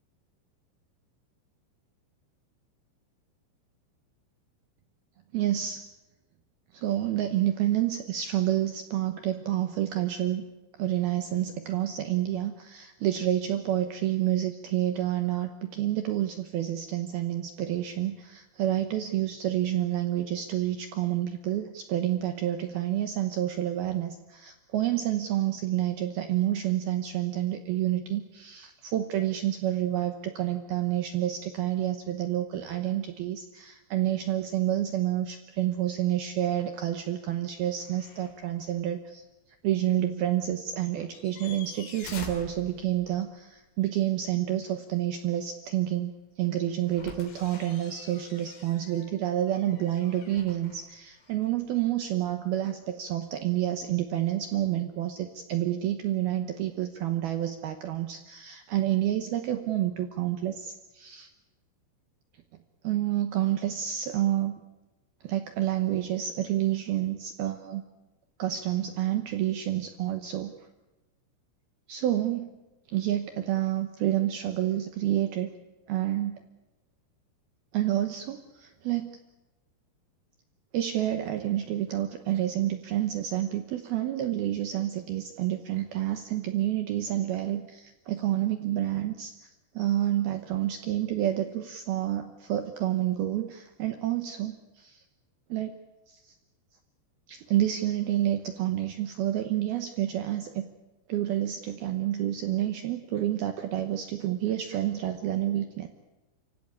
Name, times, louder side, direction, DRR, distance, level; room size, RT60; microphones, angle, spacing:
voice 1, 5.3-5.8 6.7-10.4 10.8-39.2 39.6-46.1 46.4-61.3 62.8-64.6 65.2-67.8 68.4-70.5 71.9-72.5 72.9-75.5 75.9-76.4 77.7-79.1 80.7-89.3 89.7-95.0 95.5-95.8 96.1-96.3 97.3-100.7 101.1-105.9, right 12 dB, 80° right, 7 dB, 2.2 m, -29 dB
sound 1, 37.8-38.4 38.8-38.9 41.0-43.3 46.9-51.7 53.8-53.9, left 5 dB, 75° left, 5.8 m, -47 dB
29.0 x 16.5 x 8.6 m, 1.1 s
omnidirectional pair, 5.9 m